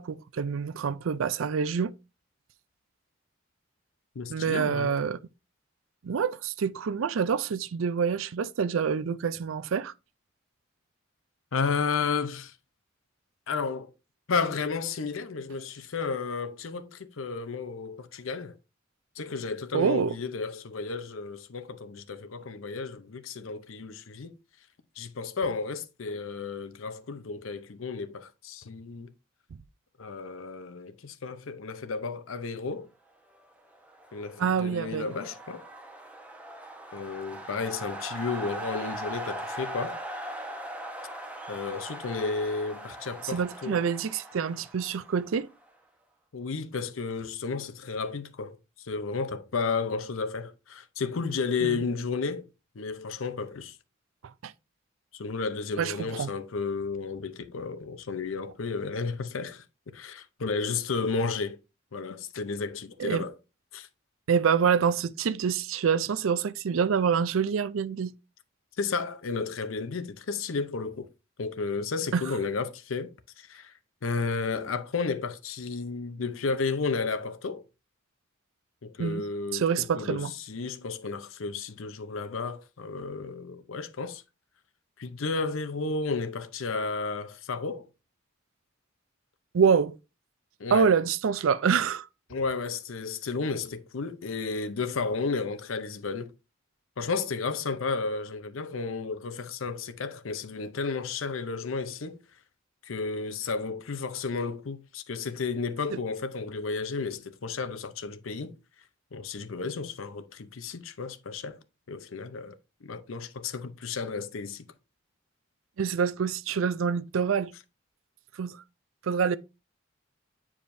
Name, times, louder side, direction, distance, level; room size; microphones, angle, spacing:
voice 1, 0.0-1.9 4.3-5.2 6.0-9.9 19.7-20.1 29.5-29.6 34.4-35.1 43.2-45.5 51.6-51.8 54.4-54.5 55.8-56.3 63.0-63.3 64.3-68.1 72.1-72.2 79.0-79.2 79.5-80.3 89.5-90.0 90.7-92.1 115.8-117.5 118.4-118.6 119.0-119.4, right 6 dB, 85° right, 0.4 m, -26 dB
voice 2, 4.2-4.9 11.5-12.5 13.5-13.9 14.3-18.6 19.2-24.4 25.0-29.1 30.0-32.9 34.1-35.6 36.9-40.0 41.5-43.8 46.3-48.6 48.8-52.5 52.8-53.7 55.1-59.6 59.9-61.6 61.9-63.3 63.7-63.9 68.8-71.1 71.4-73.7 74.0-77.6 78.8-79.6 80.0-84.2 85.0-87.9 90.6-90.9 92.3-96.3 97.0-102.2 102.9-108.5 109.1-111.6 111.9-112.5 112.8-114.6, left 4 dB, 85° left, 0.7 m, -32 dB
sound 1, 33.7-45.7, right 1 dB, 5° right, 0.8 m, -40 dB
8.7 x 4.9 x 2.6 m
head